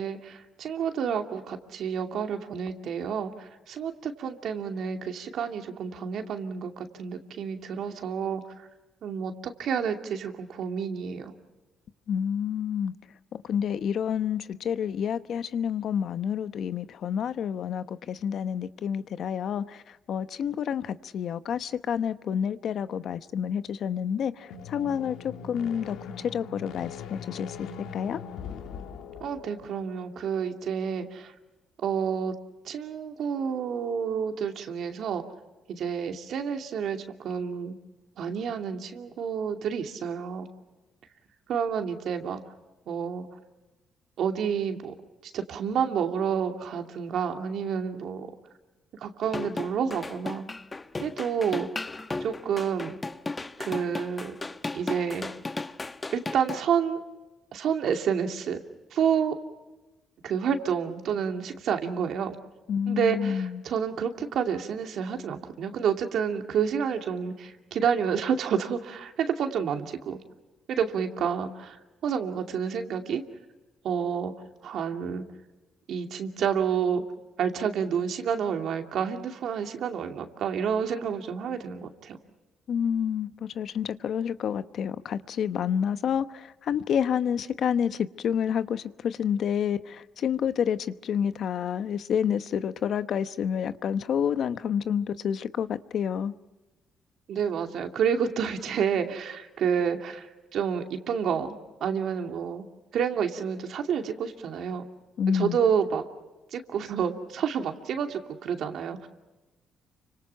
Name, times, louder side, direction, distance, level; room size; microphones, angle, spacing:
voice 1, 0.0-8.4 9.0-11.3 29.2-31.3 31.8-32.3 32.7-35.2 35.7-37.7 38.2-40.5 41.5-42.4 42.9-43.3 44.2-44.9 45.3-48.3 49.0-50.4 51.0-51.7 52.2-53.0 53.6-54.4 54.7-55.3 56.1-57.0 57.5-58.6 58.9-59.3 60.2-62.4 62.9-70.2 70.7-71.8 72.0-73.2 73.8-74.3 74.6-75.2 75.9-77.0 77.4-82.2 97.3-102.7 102.9-104.9 105.3-106.0 106.5-109.1, right 7 dB, 70° right, 2.5 m, -29 dB
voice 2, 12.1-12.9 13.3-19.8 20.1-27.7 27.9-28.2 62.7-63.6 82.7-96.3 105.2-105.6, left 8 dB, 65° left, 0.9 m, -29 dB
sound 1, 24.4-30.0, left 6 dB, 90° left, 1.9 m, -41 dB
sound 2, 49.2-56.6, left 3 dB, 25° left, 1.0 m, -35 dB
29.5 x 25.5 x 5.7 m
cardioid pair, 90°, 0 cm